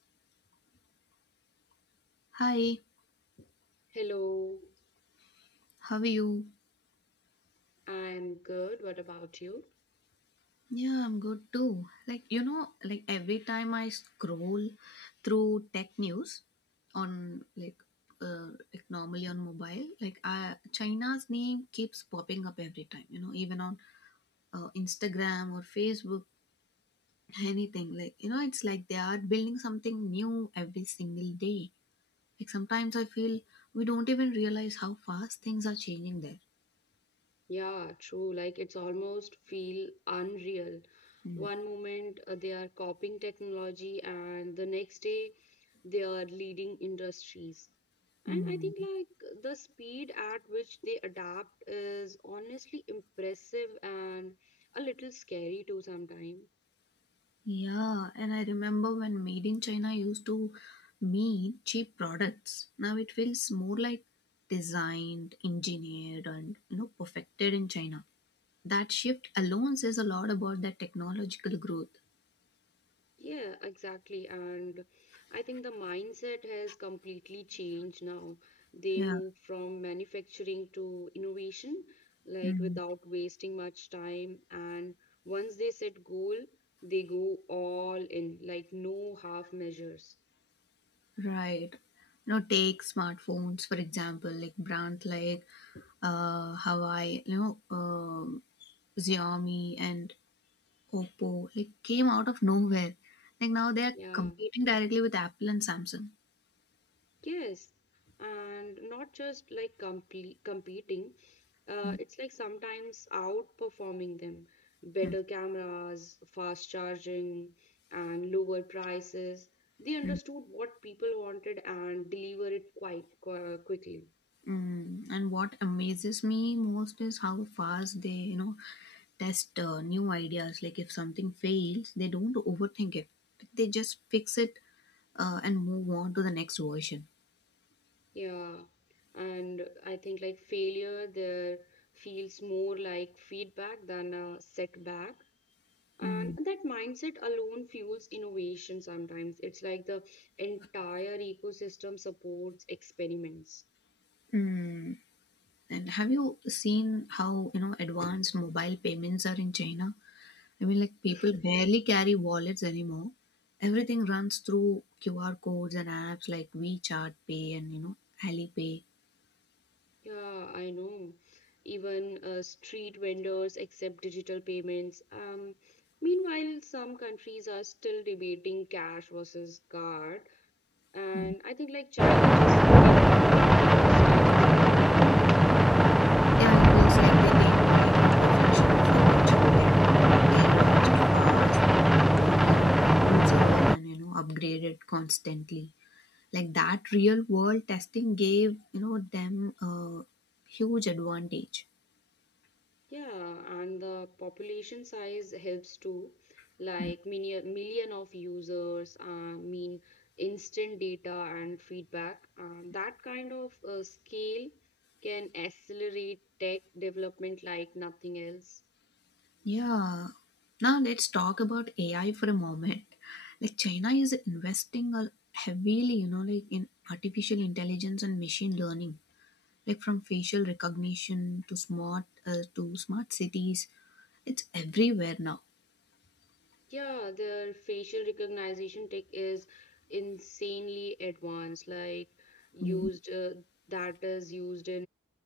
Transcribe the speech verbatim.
Hi, Hello, how are you? I'm good. What about you? Yeah, I'm good too. Like, you know, like every time I scroll through tech news on like uh, like normally on mobile, like uh, China's name keeps popping up every time, you know, even on uh, Instagram or Facebook, anything. Like, you know, it's like they are building something new every single day. Like sometimes I feel we don't even realize how fast things are changing there. Yeah, true. Like it's almost feel unreal. One moment uh, they are copying technology, and the next day they are leading industries. And I think Mm-hmm. like the speed at which they adapt is honestly impressive and a little scary too sometimes. Yeah, and I remember when made in China used to mean cheap products. Now it feels more like designed, engineered, and you know perfected in China. That shift alone says a lot about that technological growth. Yeah, exactly. And I think the mindset has completely changed now. They Yeah. move from manufacturing to innovation, like Mm. without wasting much time. And once they set goal, they go all in, like no half measures. Right. You know, take smartphones for example, like brands like uh, Hawaii, you know, um Xiaomi and Oppo, like came out of nowhere. Like now they are Yeah. competing directly with Apple and Samsung. Yes, and not just like complete competing, uh, it's like sometimes outperforming them. Hmm. Better cameras, fast charging, and lower prices. They understood what people wanted and deliver it quite qu- quickly. Mm. And what amazes me most is how fast they, you know, test uh, new ideas. Like if something fails, they don't overthink it. They just fix it uh, and move on to the next version. Yeah, and I think like failure there feels more like feedback than a setback. And Mm. that mindset alone fuels innovation sometimes. It's like the entire ecosystem supports experiments. Mm. And have you seen how, you know, advanced mobile payments are in China? I mean, like people barely carry wallets anymore. Everything runs through Q R codes and apps like WeChat Pay and, you know, Alipay. Yeah, I know. Even uh, street vendors accept digital payments. Um, meanwhile, some countries are still debating cash versus card. And I think like China just made it easier slowly. Yeah, it feels like they made payment perfection for one children. They launched fast, inclusive, and you know upgraded constantly. Like that real world testing gave you know them a huge advantage. Yeah, and the population size helps too. Like million million of users uh, mean instant data and feedback. Um, that kind of uh, scale can accelerate tech development like nothing else. Yeah. Now let's talk about A I for a moment. Like China is investing a heavily, you know, like in artificial intelligence and machine learning. Like from facial recognition to smart uh, to smart cities, it's everywhere now. Yeah, their facial recognition tech is insanely advanced. Like used uh, that is used in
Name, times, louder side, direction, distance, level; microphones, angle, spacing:
voice 1, 2.3-2.8 5.8-6.5 10.7-16.4 16.9-17.7 18.2-18.6 18.9-23.8 24.5-26.2 27.3-31.7 32.5-33.4 33.7-36.4 41.2-41.5 48.3-48.7 57.5-64.0 64.5-68.0 68.6-71.9 79.0-79.2 82.4-82.8 91.2-91.7 92.3-98.4 99.0-100.1 100.9-102.9 103.4-106.1 111.8-112.0 115.0-115.1 120.0-120.2 124.5-133.0 133.5-134.5 135.1-137.1 146.0-146.4 154.3-155.0 155.7-160.3 160.6-163.1 163.6-168.8 181.1-181.3 186.4-189.7 190.2-191.6 192.1-195.7 196.3-200.0 200.5-201.6 206.8-206.9 219.4-220.1 220.6-229.0 229.7-233.7 234.3-235.4 242.6-242.9, left 3 dB, 55° left, 1.5 m, -32 dB
voice 2, 3.9-4.7 7.9-9.7 37.5-45.3 45.8-47.7 48.2-54.4 54.7-56.5 73.2-82.0 82.2-85.0 85.2-86.5 86.8-90.1 103.9-104.4 107.2-107.7 108.2-111.4 111.7-114.5 114.8-117.5 117.9-119.5 119.8-124.1 138.1-138.7 139.1-145.2 146.0-153.6 161.1-161.3 170.0-175.8 176.0-180.4 180.9-185.3 202.9-214.5 215.0-218.6 236.7-244.9, left 1 dB, 40° left, 5.0 m, -38 dB
sound 1, 182.0-193.8, equal, ahead, 0.4 m, -20 dB
head